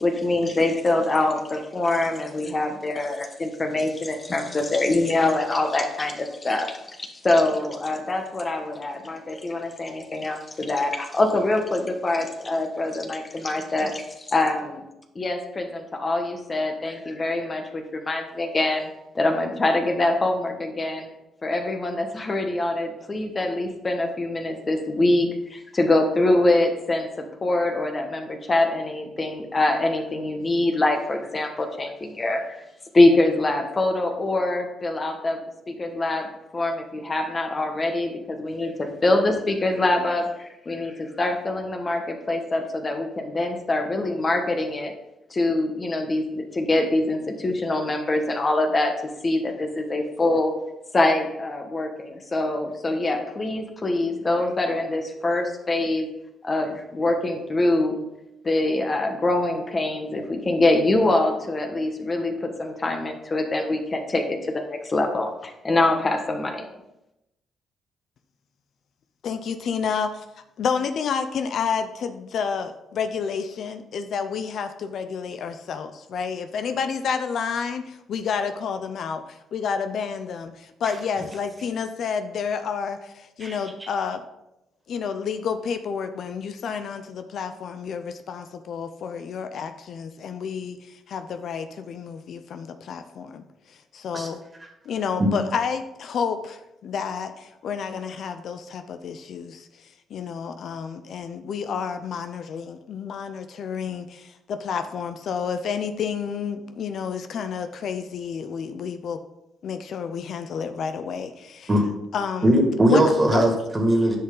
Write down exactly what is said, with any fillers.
which means they filled out the form and we have their information in terms of their email and all that kind of stuff. So uh, that's what I would add. Martha, if you want to say anything else to that. Also, real quick before I uh, throw the mic to Martha, um, yes, Prism, to all you said, thank you very much, which reminds me again that I'm going to try to get that homework again. For everyone that's already on it, please at least spend a few minutes this week to go through it, send support or that member chat anything, uh, anything you need, like for example, changing your Speakers Lab photo, or fill out the Speakers Lab form if you have not already, because we need to fill the Speakers Lab up. We need to start filling the marketplace up so that we can then start really marketing it to, you know, these, to get these institutional members and all of that to see that this is a full site uh, working. So, so yeah, please, please, those that are in this first phase of working through the uh, growing pains, if we can get you all to at least really put some time into it, then we can take it to the next level. And now I'll pass the mic. Thank you, Tina. The only thing I can add to the regulation is that we have to regulate ourselves, right? If anybody's out of line, we got to call them out. We got to ban them. But yes, like Tina said, there are, you know, uh, you know, legal paperwork. When you sign on to the platform, you're responsible for your actions, and we have the right to remove you from the platform. So, you know, but I hope that we're not going to have those type of issues, you know, um, and we are monitoring, monitoring the platform. So if anything, you know, is kind of crazy, we, we will make sure we handle it right away. Um, we, we also have community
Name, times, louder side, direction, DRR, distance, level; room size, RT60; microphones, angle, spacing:
voice 1, 0.0-14.8 15.1-18.9 19.1-21.1 21.4-32.5 32.9-35.4 35.7-44.9 45.3-48.9 49.2-50.5 50.9-56.1 56.4-58.0 58.4-66.6, left 2 dB, 30° left, 4 dB, 1.3 m, -24 dB
voice 2, 69.2-70.2 70.6-84.2 84.9-93.4 93.9-94.4 94.9-99.7 100.1-109.2 109.6-111.7 112.1-112.5 112.9-113.4, left 6 dB, 65° left, 8 dB, 0.6 m, -30 dB
voice 3, 112.4-114.2, right 1 dB, 25° right, 2 dB, 2.1 m, -19 dB
10.0 x 5.5 x 3.9 m, 0.88 s
cardioid pair, 90°, 0 cm